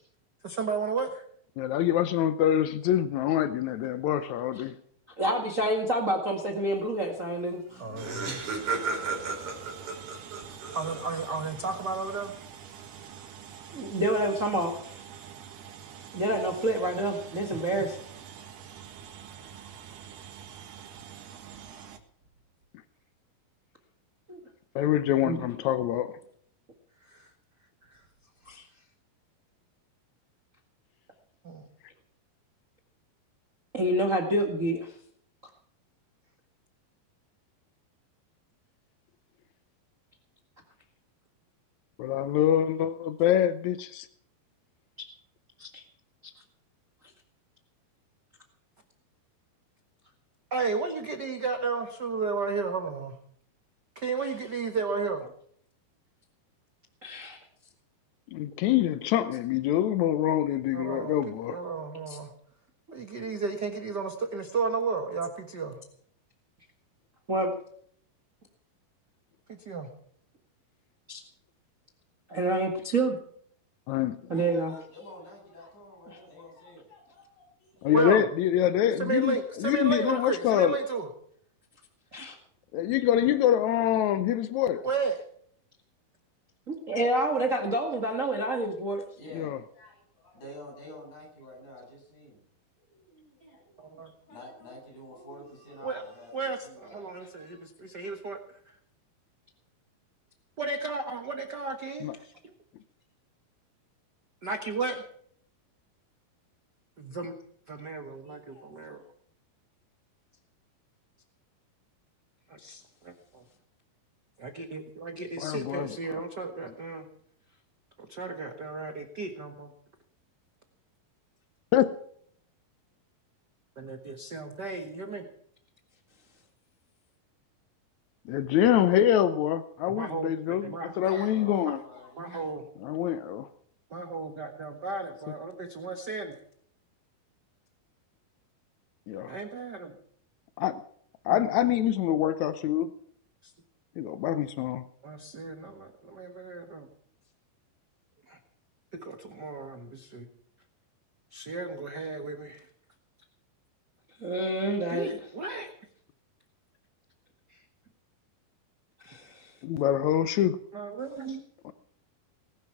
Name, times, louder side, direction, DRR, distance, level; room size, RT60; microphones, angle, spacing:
voice 1, 0.4-1.2 7.8-8.5 10.7-12.3 27.1-27.3 31.4-31.7 45.6-45.7 50.5-53.1 53.9-55.3 60.7-61.2 61.5-62.3 62.9-65.8 69.5-69.9 77.9-78.2 79.0-81.1 84.8-85.2 93.4-93.5 93.9-94.1 95.8-96.0 96.3-98.4 100.6-102.3 104.4-105.0 107.0-107.3 107.7-109.0 112.5-113.4 114.4-117.1 118.0-119.7 123.8-125.2 129.9-131.0 131.6-131.7 132.2-132.6 133.9-136.4 139.3-139.9 141.3-141.4 145.0-146.9 148.3-148.4 149.0-150.3 151.3-152.7 154.9-155.7 160.7-161.4, right 4 dB, 70° right, 5 dB, 0.9 m, -33 dB
voice 2, 1.6-4.8 24.7-26.2 42.0-44.1 58.3-61.6 73.9-74.2 77.8-80.8 82.7-84.8 89.3-89.6 102.0-102.1 115.4-115.9 121.7-121.9 128.3-131.8 132.8-133.5 139.1-139.3 140.6-140.8 141.3-142.9 144.0-144.8 159.6-160.6 161.6-161.7, left 11 dB, 85° left, 12 dB, 1.6 m, -25 dB
voice 3, 5.2-7.8 13.7-15.0 16.1-18.0 24.3-24.4 25.2-25.4 28.5-28.6 33.7-34.9 45.7-45.8 57.0-57.4 62.1-62.2 67.3-67.5 71.1-71.2 72.3-73.2 74.3-74.7 76.1-76.2 82.1-82.3 86.7-89.0 154.2-155.1 159.0-159.5, right 1 dB, 30° right, 3 dB, 1.5 m, -28 dB
Laughter, 7.4-7.5 7.7-11.4, right 4 dB, 50° right, 5.4 m, -34 dB
sound 1, 8.0-22.0, right 8 dB, 85° right, 3.7 m, -46 dB
voice 4, 74.3-77.9 88.9-92.4 92.8-98.2 108.1-109.1 131.0-132.5, left 1 dB, 50° left, -1 dB, 9.2 m, -49 dB
20.0 x 12.0 x 5.9 m, 0.62 s
omnidirectional pair, 4.4 m